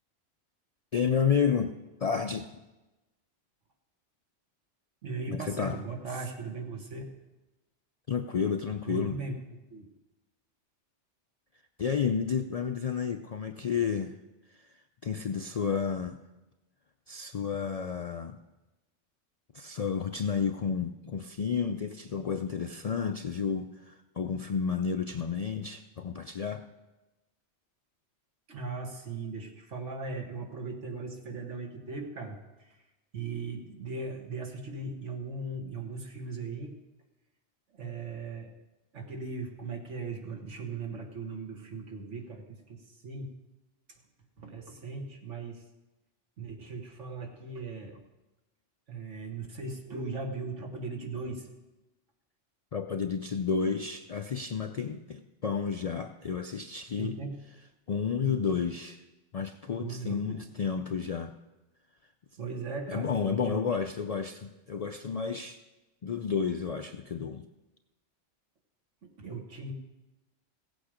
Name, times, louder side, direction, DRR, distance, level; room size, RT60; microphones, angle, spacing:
voice 1, 0.9-2.5 5.3-5.8 8.1-9.2 11.8-14.2 14.5-16.2 17.1-18.4 19.5-26.7 52.7-57.2 57.9-59.0 59.3-61.3 62.9-65.6 66.0-67.5, left 6 dB, 65° left, 7 dB, 0.4 m, -31 dB
voice 2, 5.0-7.1 8.8-9.3 9.7-9.9 28.5-32.8 33.1-36.8 37.7-38.5 38.9-43.4 44.4-45.7 46.4-48.0 48.9-51.5 57.0-57.5 58.2-58.5 59.8-60.4 62.4-63.8 69.0-69.7, right 4 dB, 85° right, 2 dB, 1.9 m, -38 dB
16.0 x 8.5 x 5.0 m, 1.1 s
omnidirectional pair, 1.2 m